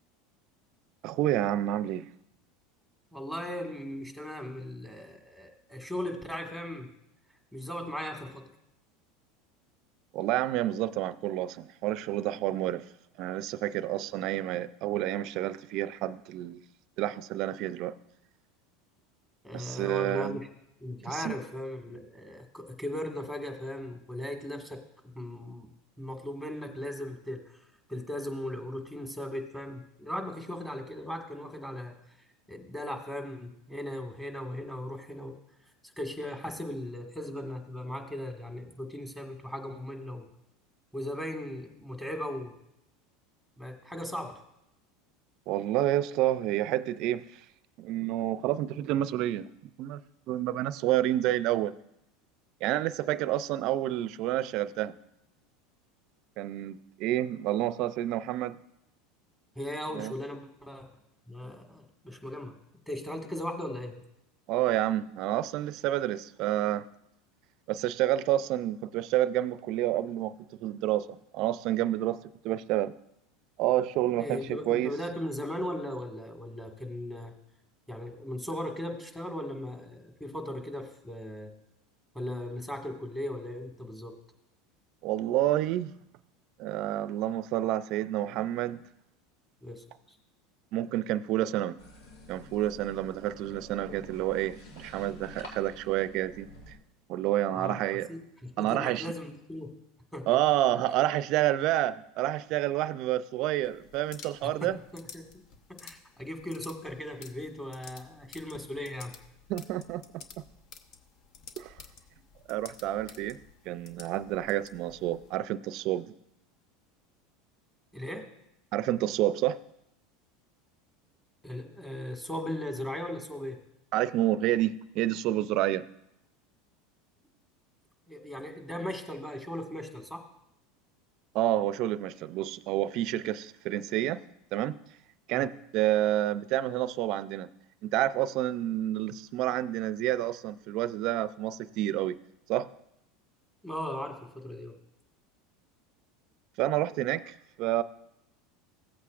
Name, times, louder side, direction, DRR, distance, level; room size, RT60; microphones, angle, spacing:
voice 1, 1.0-2.1 10.1-12.8 13.2-16.6 17.0-17.9 19.5-20.4 21.1-21.3 45.5-47.2 47.8-50.0 50.3-51.7 52.6-54.9 56.4-58.6 59.9-60.1 64.5-66.8 67.7-70.4 70.6-72.2 72.4-72.9 73.6-74.9 85.0-85.9 86.6-88.8 90.7-91.8 92.3-96.8 97.1-98.1 98.6-99.1 100.3-104.8 109.5-110.4 111.6-111.8 112.5-113.4 113.7-116.1 118.7-119.6 123.9-125.8 131.3-134.2 134.5-134.8 135.3-137.5 137.8-142.2 142.5-142.7 146.6-147.8, right 13 dB, 55° right, 16 dB, 0.4 m, -29 dB
voice 2, 3.1-6.9 7.5-8.5 19.4-20.5 20.8-25.7 26.0-27.6 27.9-31.9 32.5-35.4 36.0-40.3 40.9-42.5 43.6-44.4 59.6-60.9 61.3-62.5 62.9-64.0 74.2-77.3 77.9-81.5 82.1-84.2 89.6-90.2 97.5-99.8 100.1-100.4 104.6-105.3 105.7-109.1 117.9-118.3 121.4-123.6 128.1-130.3 135.3-135.5 143.6-144.8, left 1 dB, 5° left, 3 dB, 1.7 m, -38 dB
sound 1, 91.8-96.8, left 2 dB, 80° left, 2.6 m, -49 dB
sound 2, 103.6-115.4, left 6 dB, 55° left, 0.9 m, -52 dB
15.5 x 8.2 x 2.5 m, 0.81 s
supercardioid pair, 110°, 0 cm